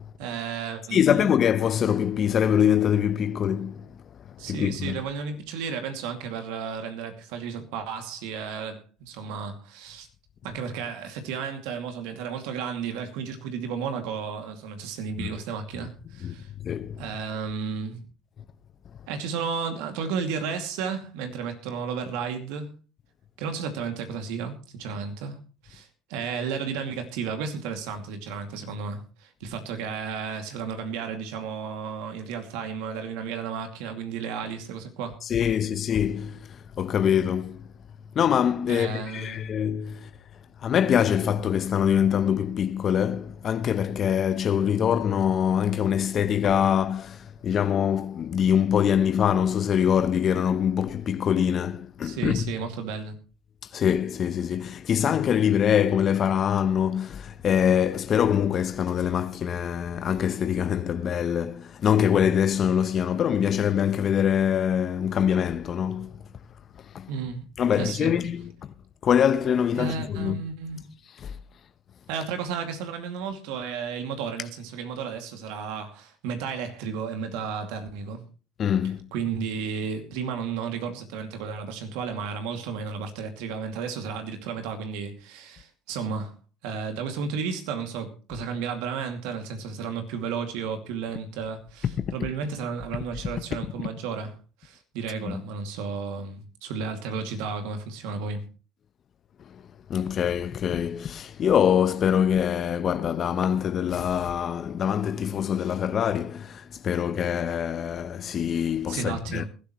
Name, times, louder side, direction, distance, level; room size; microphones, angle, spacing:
voice 1, 0.2-1.3 4.4-10.1 10.4-16.5 17.0-18.0 19.1-22.7 23.4-25.4 25.6-35.2 38.7-39.5 52.0-53.2 67.1-67.4 67.8-68.2 69.7-70.9 72.1-78.3 79.1-86.3 86.6-94.3 94.6-98.5 108.9-109.5, right 6 dB, 80° right, 2.4 m, -33 dB
voice 2, 0.9-4.0 4.4-5.0 15.2-15.3 16.2-17.0 35.2-37.7 38.1-40.1 40.6-52.4 53.6-66.2 66.7-67.1 67.6-68.7 69.0-70.4 71.2-71.4 78.6-79.1 92.0-92.1 95.2-95.4 99.5-99.6 99.9-109.4, left 8 dB, 50° left, 0.8 m, -24 dB
19.5 x 12.0 x 3.1 m
supercardioid pair, 80°, 0 cm